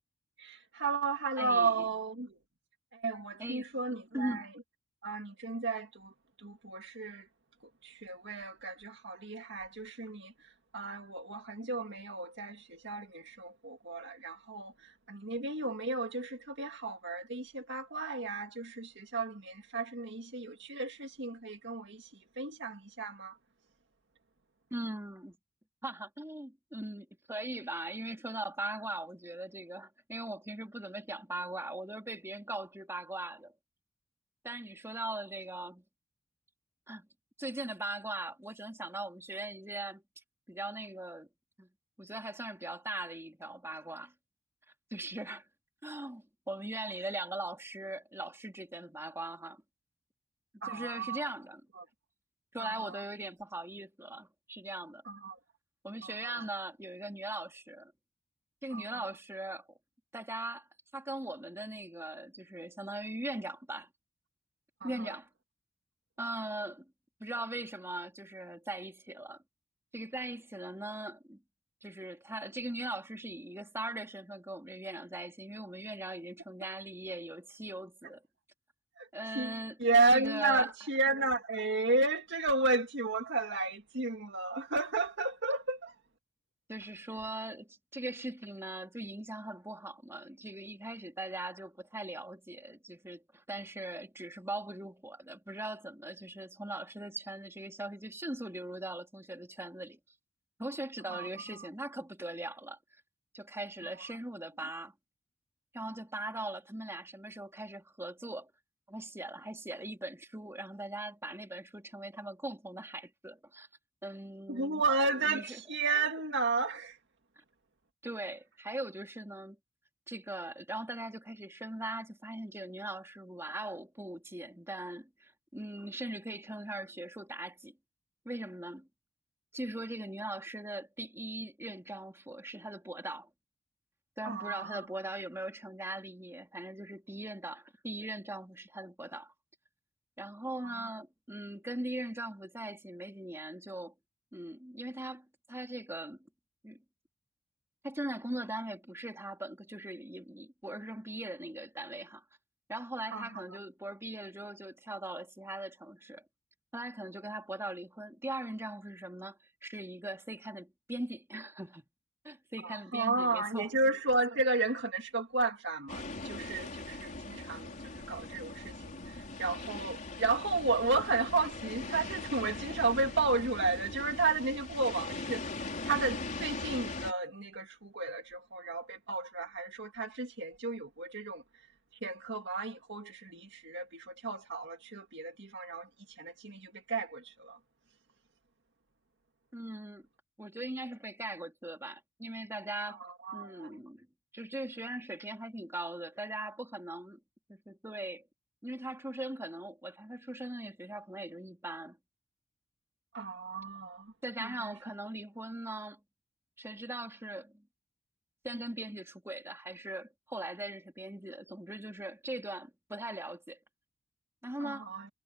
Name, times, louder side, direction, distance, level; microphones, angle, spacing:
voice 1, 0.4-2.4 2.9-4.5 5.0-6.1 6.4-7.3 7.8-10.3 10.7-22.1 22.4-23.4 50.6-51.2 51.8-51.9 52.6-53.0 55.1-55.4 56.0-56.4 58.7-58.8 64.8-65.1 79.0-79.1 79.3-79.5 79.8-85.9 101.1-101.3 114.5-117.0 134.2-134.8 140.7-140.8 153.1-153.3 162.6-168.7 169.1-181.4 182.0-185.9 186.2-187.6 193.0-193.7 203.1-204.1 204.7-204.8 214.6-215.1, right 3 dB, 60° right, 2.1 m, -33 dB
voice 2, 1.4-1.9 3.4-3.7 4.1-4.5 24.7-25.4 25.8-33.5 34.4-35.8 36.9-37.1 37.4-40.0 40.5-41.3 41.6-41.7 42.0-44.1 44.9-45.4 45.8-49.6 50.6-51.6 52.5-55.0 55.8-57.9 58.6-59.7 60.1-60.7 60.9-63.9 64.8-65.3 66.2-66.9 67.2-69.4 69.9-71.4 71.8-78.2 79.1-79.8 80.1-80.7 86.7-100.0 100.6-102.8 103.3-104.9 105.7-108.5 108.9-113.7 114.0-114.8 115.2-115.6 118.0-119.6 120.1-127.7 128.2-128.9 129.5-133.3 134.2-139.3 140.2-143.9 144.3-146.2 146.6-146.8 147.8-152.2 152.7-156.2 156.7-161.9 162.2-163.7 189.5-190.1 190.4-193.0 193.3-194.1 194.3-197.2 197.5-198.2 198.6-202.0 204.2-206.0 206.6-207.7 208.4-213.6 214.4-214.9, right 1 dB, 15° right, 3.2 m, -40 dB
Raumati Beach Ocean Waves, 165.9-177.1, left 3 dB, 40° left, 4.4 m, -41 dB
head